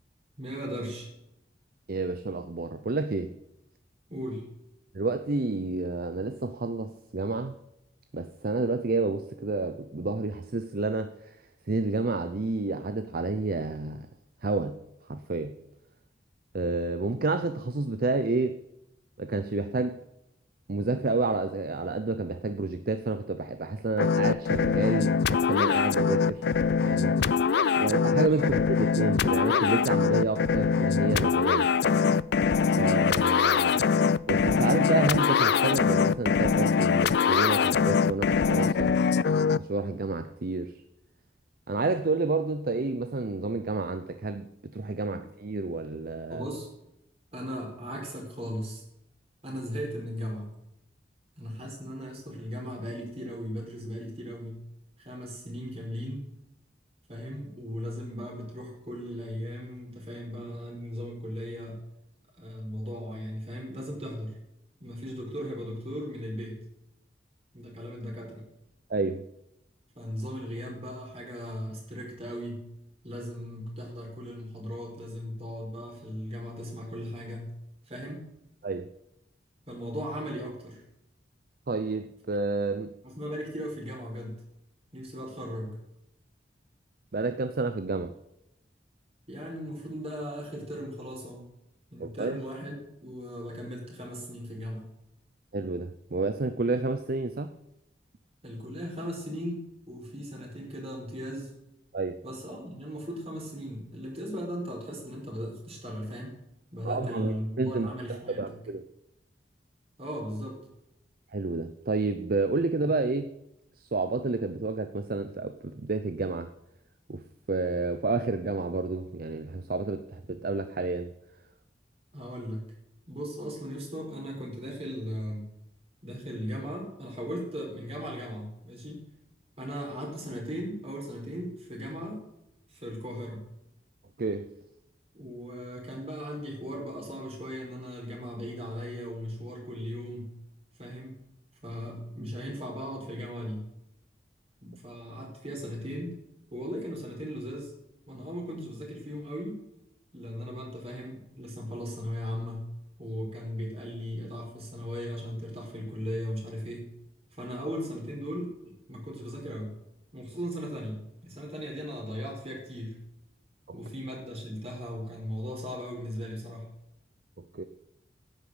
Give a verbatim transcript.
ما يقدرش. ايه يا باشا الاخبار؟ بقول لك ايه قول. دلوقتي. آه، انا لسه مخلص جامعه. بس انا دلوقتي جاي ببص كده بظهري، حاسس ان انا سنين الجامعه دي عدت عليا هوا حرفيا. آه، ممكن عشان التخصص بتاعي ايه، ما كانش بيحتاج مذاكره قوي على على قد ما كان بيحتاج بروجكتات، فانا كنت بح- بحس ان انا قاعد شغال كاني قاعد بذاكر. يعني حاجه ميكس بين الاتنين كده، يعني كليتي عمليه اكتر ما هي نظريه. بس مش عارف بقى، هل ده كان سبب ولا مثلا ده كان كورونا كانت جت وانا في الدراسة مش بروح الجامعة كتير. انا عايزك تقول لي برضو انت ايه مثلا نظام الجامعة عندك، هل بتروح الجامعة كتير ولا؟ بص، انا عكسك خالص. انا زهقت من الجامعه. انا حاسس ان انا لسه في الجامعه بقالي كتير قوي، بدرس بقالي كتير قوي، خمس سنين كاملين. فاهم؟ ولازم بقى بتروح كل الايام، انت فاهم بقى عندي نظام الكليه. آه، الموضوع يعني فاهم لازم تحضر. مفيش دكتور هيبقى دكتور من البيت، ده كلام الدكاتره. ايوه. فنظام الغياب بقى حاجة ستريكت قوي. لازم تحضر كل المحاضرات، لازم تقعد بقى في الجامعة تسمع كل حاجة. فاهم؟ ايوه. فالموضوع عملي أكتر. طيب. آم، أصل أنا بقالي كتير قوي في الجامعة بجد، نفسي بقى أتخرج. بقالك كام سنة في الجامعة؟ يعني المفروض ده آخر ترم خلاص أهو، من طب ترم كويس. واحد وكملت خمس سنين في الجامعة. حلو ده، هو اصلا الكلية خمس سنين صح؟ الكلية خمس سنين وفي سنتين كده امتياز. ايوه. بس اه يعني المفروض خمس سنين الامتياز بقى، ده انت هتحس ان انت بدأت تشتغل. فاهم؟ اه، بدأت ما الموضوع تنزل العملي في مستشفى بقى كده. حياتك. اه بالظبط. حلو ده. طيب آه، قول لي كده بقى ايه الصعوبات اللي كانت بتواجهك مثلا في في بداية الجامعة، وفي في اخر الجامعة برضو، يعني الصعوبات اللي بت- بتقابلك حاليا. هقول لك، بص اصلا يا اسطى انا كنت داخل داخل الجامعه. انا حولت من جامعه لجامعه، ماشي. انا قعدت سنتين، اول سنتين في جامعه في القاهره. اوكي. وكان بقى عندي حوار بقى صعب شويه، ان انا الجامعه بعيده عليا ومشوار كل يوم. فاهم؟ فمش هينفع بقى اقعد في الجامعه دي. فقعدت فيها سنتين، والله كانوا سنتين لزاز. وانا اه ما كنتش بذاكر فيهم قوي، لان انا بقى انت فاهم لسه مخلص ثانويه عامه. وكان بيتقال لي اتعب في الثانويه عشان ترتاح في الكليه ومش عارف ايه. فانا اول سنتين دول ما كنتش بذاكر قوي، وخصوصا سنه تانية. السنه التانية دي انا ضيعت فيها كتير، اوكي. وفي ماده شلتها وكان الموضوع صعب قوي بالنسبه لي بصراحه. اوكي.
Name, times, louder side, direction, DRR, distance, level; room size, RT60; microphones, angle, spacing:
voice 1, 0.4-1.1 4.1-4.4 28.2-28.6 46.3-46.7 47.3-48.8 49.4-50.5 51.4-54.6 55.0-56.3 57.1-61.8 62.4-64.4 64.8-66.6 67.5-68.4 69.9-72.6 73.0-77.5 77.9-78.2 79.7-80.8 83.0-84.4 84.9-85.7 89.3-91.5 91.9-94.9 98.4-101.5 102.2-106.4 106.7-108.6 110.0-110.6 122.1-122.7 123.1-125.5 126.0-129.0 129.6-132.2 132.7-133.4 135.1-140.3 140.8-141.2 141.6-143.6 144.6-146.2 146.5-147.7 148.1-149.6 150.1-152.7 153.0-156.9 157.3-159.7 160.1-163.0 163.7-166.7, equal, 35° right, -1 dB, 5.1 m, -37 dB
voice 2, 1.9-3.3 4.9-7.5 8.1-11.4 11.7-14.1 14.4-14.8 15.1-15.5 16.5-18.6 19.2-20.0 20.7-26.4 26.8-27.3 27.8-31.7 32.8-33.8 34.3-38.9 39.6-40.8 41.7-46.4 68.9-69.2 78.6-78.9 81.7-82.9 87.1-88.1 92.0-92.4 95.5-97.5 101.9-102.2 106.8-108.8 111.3-113.3 113.8-116.5 117.1-117.2 117.5-121.1 134.2-134.5 163.7-163.8 167.4-167.6, right 3 dB, 55° right, 10 dB, 0.7 m, -30 dB
sound 1, 24.0-39.6, left 6 dB, 65° left, 0.4 m, -23 dB
11.0 x 8.6 x 8.1 m, 0.84 s
head